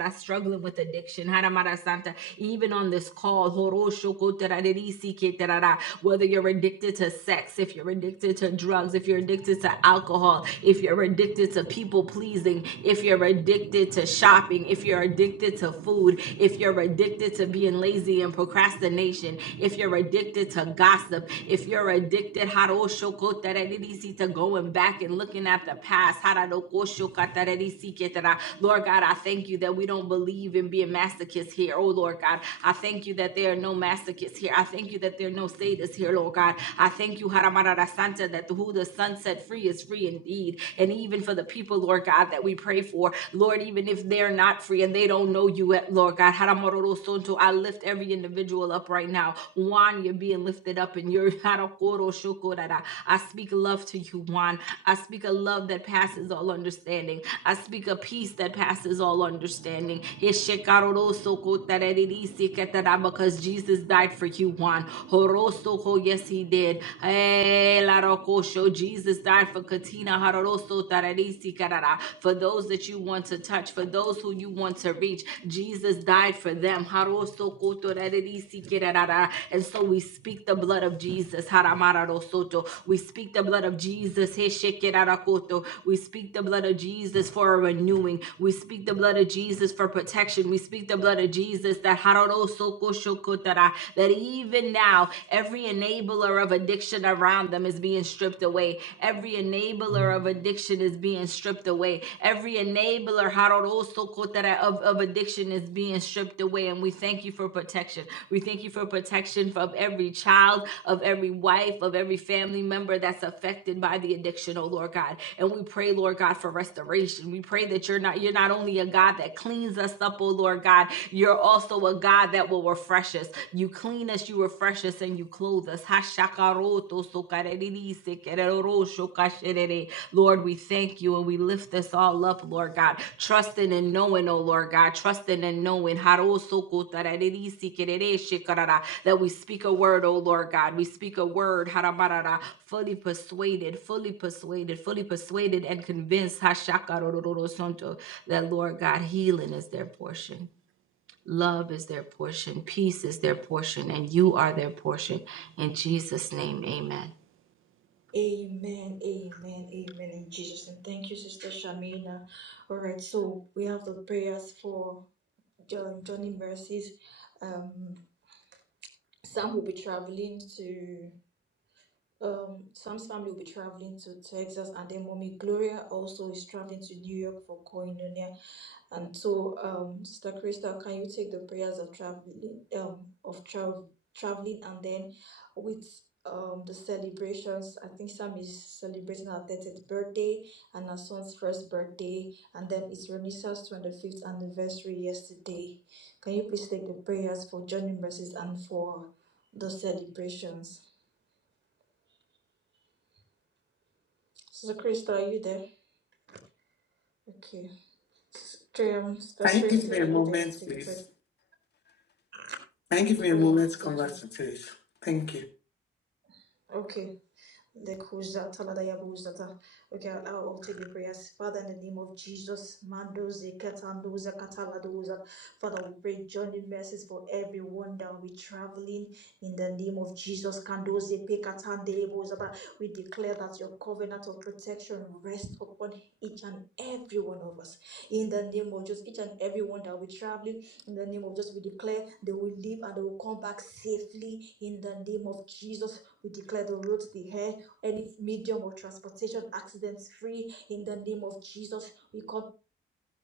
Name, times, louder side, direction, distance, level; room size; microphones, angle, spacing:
voice 1, 0.0-150.5 151.3-157.1, right 9 dB, 85° right, 1.0 m, -25 dB
voice 2, 158.1-165.0 165.7-168.0 168.3-168.4 169.2-171.1 172.2-177.4 177.7-183.8 184.1-186.0 186.2-199.1 199.5-200.8 204.5-205.7 206.3-206.4 207.4-207.9 208.3-210.4 210.7-211.0 212.3-212.6 213.3-214.1 216.3-216.4 216.7-217.1 217.4-235.5 235.8-252.4, right 5 dB, 60° right, 4.3 m, -36 dB
voice 3, 209.4-210.9 212.9-214.8 215.0-215.4, left 5 dB, 55° left, 2.3 m, -26 dB
15.5 x 10.5 x 3.1 m
cardioid pair, 75°, 21 cm